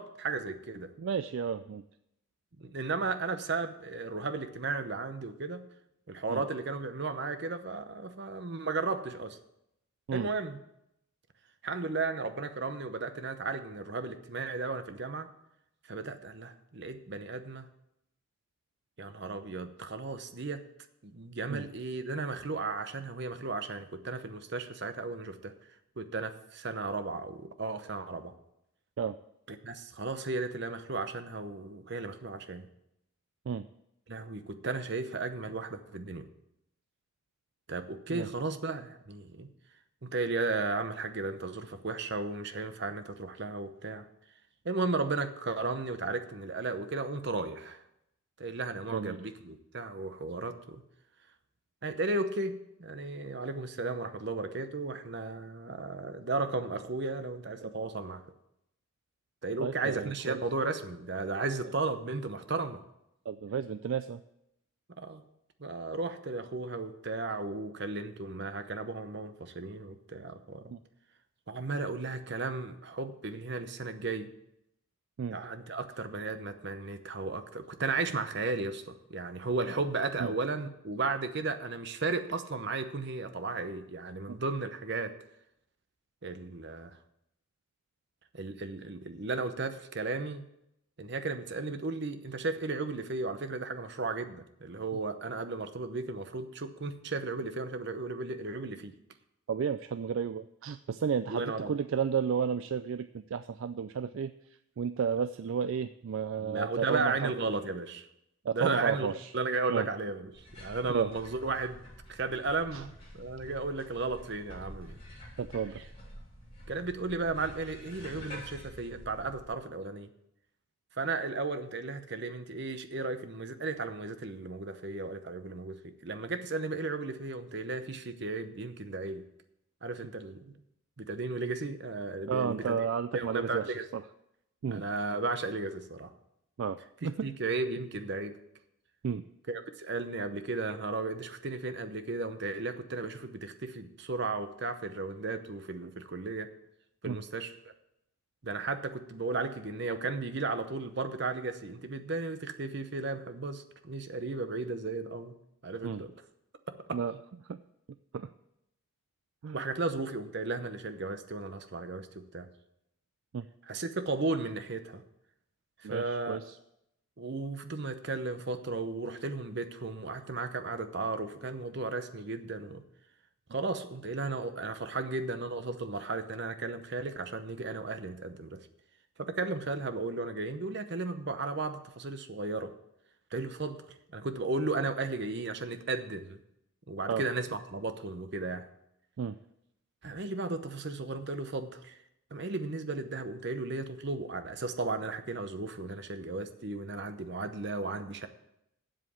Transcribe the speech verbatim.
حاجه زي كده. ماشي، اه ممكن. انما انا بسبب الرهاب الاجتماعي اللي عندي وكده، مم. الحوارات اللي كانوا بيعملوها معايا كده، ف... فما جربتش اصلا. مم. المهم، الحمد لله يعني ربنا كرمني وبدات ان انا اتعالج من الرهاب الاجتماعي ده وانا في الجامعه. فبدات الله لقيت بني ادمه، يا نهار ابيض، خلاص ديت مم. جمال ايه ده، انا مخلوقه عشانها وهي مخلوقه عشاني. كنت انا في المستشفى ساعتها اول ما شفتها، كنت انا في سنه رابعه او اه في سنه رابعه. اه. بس خلاص هي ديت اللي انا مخلوق عشانها وهي اللي مخلوقه عشاني. مم. لهوي، كنت انا شايفها اجمل واحده في الدنيا. طب اوكي ماشي. خلاص بقى يعني، انت إيه يا عم الحاج ده، انت ظروفك وحشه ومش هينفع ان انت تروح لها وبتاع. المهم ربنا كرمني وتعالجت من القلق وكده، وقمت رايح. قلت لها انا معجب جميل. بيك وبتاع وحوارات و... قالت لي اوكي يعني، وعليكم السلام ورحمه الله وبركاته، واحنا ده رقم اخويا لو انت عايز تتواصل معاه. قلت له اوكي، طيب عايز والله اتمشي الموضوع كويس. رسمي، ده ده عايز الطلب، بنت محترمه. طب كويس، بنت ناس اه. اه، رحت لاخوها وبتاع وكلمت امها، كان ابوها وامها منفصلين وبتاع مم. وحوارات. وعمال اقول لها كلام حب من هنا للسنه الجايه. مم. يعني انت اكتر بني ادم اتمنيتها، واكتر كنت انا عايش مع خيالي يا اسطى. يعني هو الحب اتى مم. اولا، وبعد كده انا مش فارق اصلا معايا يكون هي طبعها ايه. يعني من ضمن الحاجات ال- ال- ال- ال- اللي انا قلتها في كلامي، ان هي كانت بتسالني بتقول لي انت شايف ايه العيوب اللي فيا. وعلى فكره دي حاجه مشروعه جدا، اللي هو انا قبل ما ارتبط بيك المفروض تشوف كنت شايف العيوب اللي فيا وانا شايف العيوب العيوب اللي العيوب اللي فيك. طبيعي، مفيش حد من غير عيوبه. بس ثانية، انت الله ينور حطيت كل عليك. الكلام ده اللي هو انا مش شايف غيرك، انت احسن حد ومش عارف ايه، وانت بس اللي هو ايه، ما ما هو ده بقى تعتبر عين معاها. الغلط يا باشا. ده تعتبر ما عين الغلط تعرفهاش. اللي انا جاي اقول لك اه. عليه يا باشا. يعني انا من اه. منظور واحد خد القلم، انا جاي اقول لك الغلط فين يا عم. اتفضل. كانت بتقول لي بقى يا معلم ايه ايه العيوب اللي انت شايفها فيا بعد قعده التعارف الاولانيه. فانا الاول قمت قايل لها اتكلمي انت، ايه ايه رايك في المميزات. قالت على المميزات اللي موجوده فيا، وقالت على العيوب اللي موجوده فيا. لما جت تسالني بقى ايه العيوب اللي فيا، قمت قايل لها مفيش فيك عيب، يمكن ده عيبك. عارف انت ال... بتادين وليجاسي، آه اه، انت البتادين عادتك مع الاغنيه ليجاسي بتاعت وحشة ليجاسي. الصراحة. مم. انا بعشق ليجاسي الصراحه. اه. في فيك عيب، يمكن ده عيبك. مم. كانت بتسالني قبل كده يا نهار ابيض انت شفتني فين قبل كده، قمت قايل لها كنت انا بشوفك بتختفي بسرعه وبتاع في الراوندات وفي ال... في الكليه، في مم. المستشفى. ده انا حتى كنت بقول عليك جنيه، وكان بيجي لي على طول البار بتاع ليجاسي، انت بتباني وتختفي في لمح البصر، مش قريبه بعيده زي القمر، عارف انت. مم. لا. وحكيت لها ظروفي، وقمت قايل لها انا اللي شايل جوازتي وانا اللي هصرف على جوازتي وبتاع. مم. حسيت في قبول من ناحيتها. ف ماشي كويس. وفضلنا نتكلم فتره، ورحت لهم بيتهم وقعدت معاها كام قعده تعارف، وكان الموضوع رسمي جدا و... خلاص قمت قايل لها انا انا فرحان جدا ان انا وصلت لمرحله ان انا اكلم خالك عشان نيجي انا واهلي نتقدم رسمي. فبكلم خالها بقول له انا جايين، بيقول لي اكلمك ب- على بعض التفاصيل الصغيره. قلت له اتفضل. انا كنت بقول له انا واهلي جايين عشان نتقدم، وبعد كده اه. نسمع طلباتهم وكده يعني. مم. قام قايل لي بعض التفاصيل الصغيره، قلت له اتفضل. قام قايل لي بالنسبه للذهب، قلت له اللي هي تطلبه على اساس طبعا ان انا حكينا ظروفي، وان انا شايل جوازتي، وان انا عندي معادله وعندي شقه.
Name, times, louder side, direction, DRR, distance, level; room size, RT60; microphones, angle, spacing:
voice 1, 0.0-0.9 2.6-5.6 6.1-9.4 10.1-10.6 11.6-15.3 15.9-17.7 19.0-20.6 21.0-25.5 26.0-28.3 29.5-32.7 34.1-36.3 37.7-39.5 40.0-44.1 44.6-47.8 48.4-50.8 51.8-58.2 59.4-62.8 65.0-65.2 65.6-70.8 71.5-74.3 75.3-85.1 86.2-87.0 88.3-90.4 91.0-98.9 101.3-101.8 106.4-108.1 108.5-109.1 109.3-111.8 112.1-115.0 116.7-120.1 121.0-129.2 129.8-130.5 131.0-132.8 133.1-133.9 134.7-136.1 137.2-138.3 139.5-146.5 147.0-147.5 148.4-155.3 155.6-156.1 156.7-157.0 159.5-162.5 163.7-165.0 165.8-166.4 167.2-172.8 173.5-178.7 179.2-182.7 183.3-186.4 186.9-188.7 190.0-192.0 192.3-198.3, right 3 dB, 55° right, 9 dB, 0.8 m, -35 dB
voice 2, 1.0-1.8 6.3-6.4 10.1-10.3 21.5-21.7 29.0-29.2 33.5-33.7 38.1-38.3 48.9-49.2 59.6-60.4 63.3-64.2 70.7-70.8 75.2-75.4 80.2-80.3 84.3-84.4 99.5-104.3 104.8-107.3 108.4-109.3 109.7-109.9 110.9-111.1 112.7-112.8 115.4-115.9 132.3-133.7 133.9-134.0 134.6-134.8 136.6-137.3 139.0-139.2 147.1-147.2 155.8-156.0 156.9-157.1 157.5-157.6 158.1-158.3 159.4-159.6 163.3-163.5 165.8-166.6 187.1-187.2 189.2-189.4, right 7 dB, 70° right, 12 dB, 0.4 m, -32 dB
sound 1, 110.3-119.4, equal, 30° left, 3.7 m, -48 dB
7.8 x 7.6 x 8.4 m, 0.80 s
head